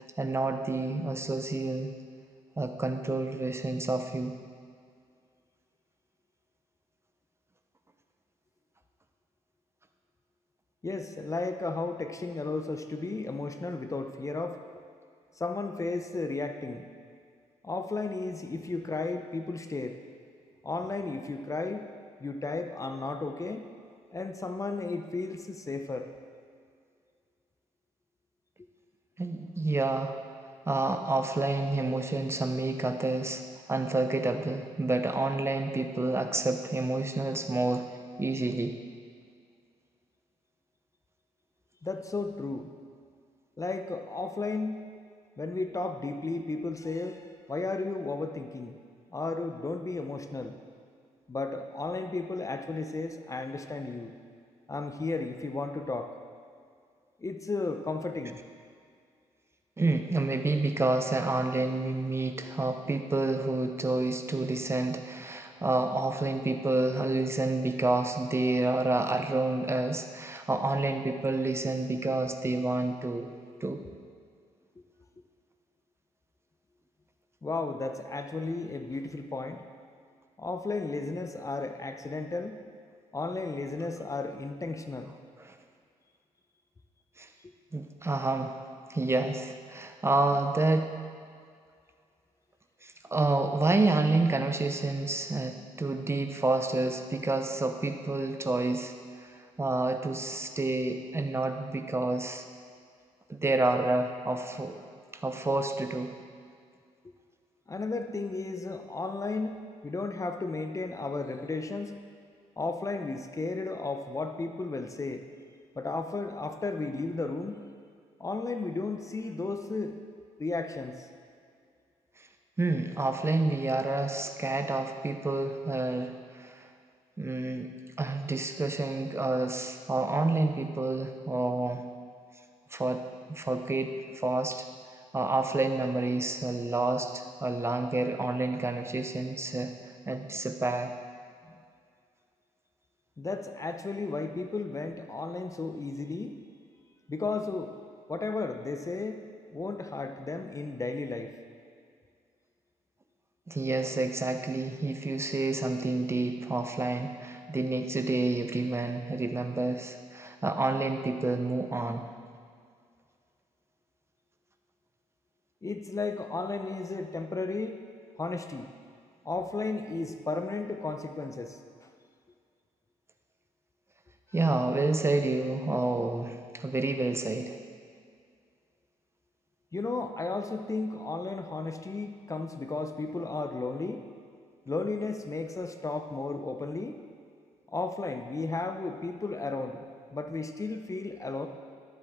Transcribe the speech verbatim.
and not the uh, social uh, controlled versions of you. Yes, like uh, how texting allows us to be emotional without fear of someone face reacting. Offline is if you cry, people stare. Online, if you cry, you type I'm not okay, and someone it feels safer. Yeah, uh, offline emotions make others unforgettable, but online people accept emotions more easily. That's so true. Like uh, offline, when we talk deeply, people say, why are you overthinking? Or don't be emotional. But online people actually says, I understand you. I'm here if you want to talk. It's uh, comforting. Mm, uh, maybe because uh, online we meet uh, people who choose to listen. Uh, offline people uh, listen because they are uh, around us. Uh, online people listen because they want to. to. Wow, that's actually a beautiful point. Offline listeners are accidental, online listeners are intentional. Um, yes. Uh, that uh, why online conversations uh, too deep fosters because of people choice uh, to stay and not because there are uh, of, of forced to do. Another thing is uh, online, we don't have to maintain our reputations. Offline, we scared of what people will say. But after, after we leave the room, online, we don't see those uh, reactions. Hmm. Offline, we are uh, scared of people uh, mm, uh, discussing us. Or online people or for forget fast. Uh, offline memories uh, lost. Uh, longer online conversations uh, uh, disappear. That's actually why people went online so easily because uh, whatever they say won't hurt them in daily life. Yes, exactly. If you say something deep offline, the next day everyone remembers. Uh, online people move on. It's like online is a temporary honesty, offline is permanent consequences. Yeah, well said you. Oh, very well said. You know, I also think online honesty comes because people are lonely. Loneliness makes us talk more openly. Offline, we have people around, but we still feel alone.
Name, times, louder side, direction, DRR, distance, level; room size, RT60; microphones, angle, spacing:
voice 1, 0.2-1.9 2.6-4.3 29.2-30.2 30.7-37.9 38.2-38.8 59.8-73.3 73.6-73.8 85.4-85.6 87.2-87.3 87.7-88.5 88.9-90.9 92.8-102.4 103.3-104.8 105.2-106.1 122.2-122.3 122.6-126.7 127.2-127.7 128.0-131.8 132.7-133.0 133.3-134.6 135.1-139.7 140.1-140.9 153.5-162.1 174.3-177.6, right 2 dB, 20° right, 6 dB, 0.7 m, -29 dB
voice 2, 10.8-14.6 15.4-16.9 17.6-20.0 20.6-21.9 22.2-23.7 24.1-26.1 41.8-42.7 43.6-44.9 45.4-48.8 49.1-50.6 51.3-54.1 54.7-56.1 57.2-58.4 77.4-79.7 80.4-82.6 83.1-85.1 87.4-87.5 107.7-112.0 112.6-115.2 115.8-117.6 118.2-120.0 120.4-121.1 143.2-146.4 147.1-147.7 148.1-149.3 149.5-151.3 165.6-167.8 168.2-168.7 169.2-171.9 179.7-184.1 184.7-187.0 187.7-189.8 190.1-191.5, left 3 dB, 25° left, 6 dB, 0.7 m, -34 dB
12.0 x 7.8 x 3.6 m, 2.2 s
cardioid pair, 75°, 12 cm